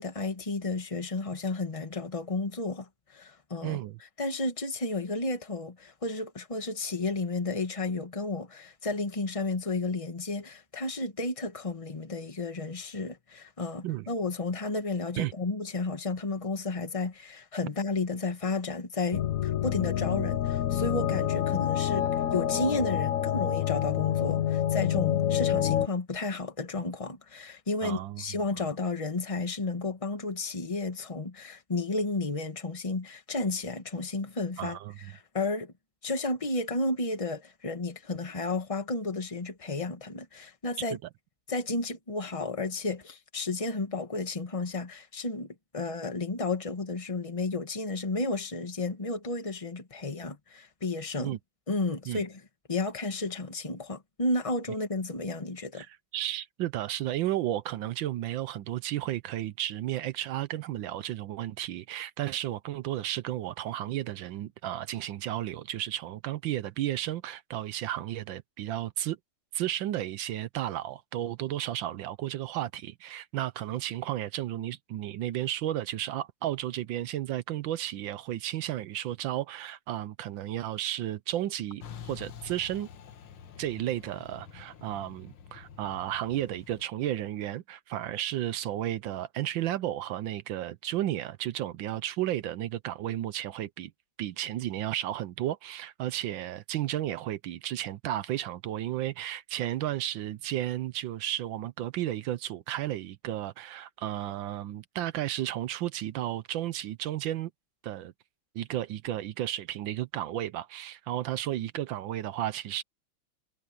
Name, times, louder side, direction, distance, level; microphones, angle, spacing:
voice 1, 0.0-3.8 4.2-34.8 35.1-35.7 36.0-41.0 41.5-51.3 51.7-52.4 52.7-55.8, left 3 dB, 15° left, 1.7 m, -32 dB
voice 2, 3.6-4.0 13.8-14.1 15.2-15.3 27.8-28.4 34.6-34.9 40.9-41.0 51.2-51.4 52.1-52.2 55.8-69.2 69.5-82.9 83.6-93.9 94.2-107.5 107.8-108.1 108.5-112.8, right 13 dB, 75° right, 1.3 m, -33 dB
sound 1, 19.1-25.9, left 10 dB, 65° left, 0.8 m, -27 dB
Truck, 81.8-86.8, left 8 dB, 85° left, 2.2 m, -47 dB
omnidirectional pair, 2.2 m